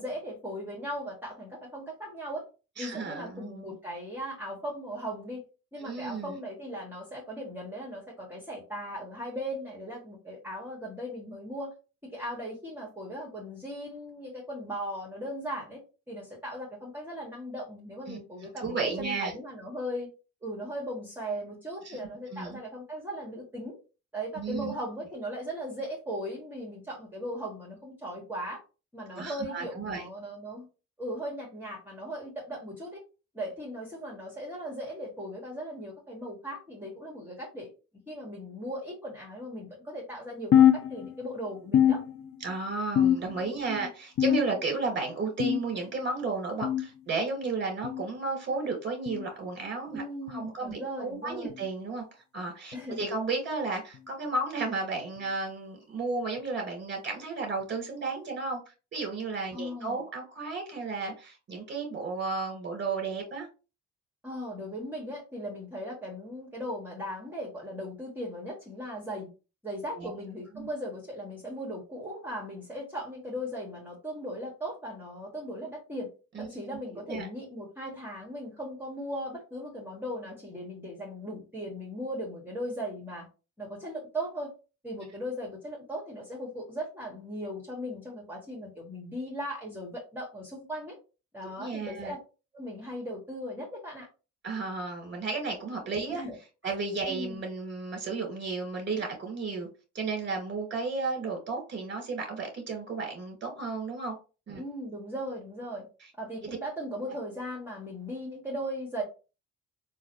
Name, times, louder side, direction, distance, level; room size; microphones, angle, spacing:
voice 1, 0.0-2.4 2.8-5.4 5.7-11.7 12.0-15.8 16.1-20.1 20.4-23.8 24.1-28.6 28.9-30.7 31.0-33.0 33.3-37.7 38.1-42.0 43.6-43.9 49.9-51.5 52.7-53.0 59.5-60.0 64.2-69.3 69.6-76.1 76.4-83.3 83.6-84.5 84.8-91.0 91.3-92.2 92.5-94.1 96.1-96.4 96.6-96.7 97.1-97.4 104.6-105.8 106.2-109.0, equal, 5° right, 1.6 m, -38 dB
voice 2, 2.8-3.8 5.8-6.3 18.1-18.2 18.6-19.3 21.8-22.0 22.3-22.6 24.4-24.7 29.1-30.0 42.4-52.0 52.3-58.6 58.9-63.5 69.9-70.1 70.5-70.7 76.3-76.5 77.1-77.3 91.4-92.2 94.4-96.2 96.6-99.7 99.9-104.1 104.5-104.6 106.0-106.1 106.4-106.5, right 3 dB, 35° right, 1.8 m, -33 dB
sound 1, 40.5-41.4 41.7-42.5 43.0-43.6 44.2-44.8 45.4-45.8 46.6-46.9 47.8-48.1 49.1-49.3 50.3-50.5 51.5-51.7 52.7-52.9 53.9-54.0 55.2-55.3, left 10 dB, 45° left, 0.5 m, -24 dB
3.9 x 2.6 x 3.1 m
cardioid pair, 80°, 33 cm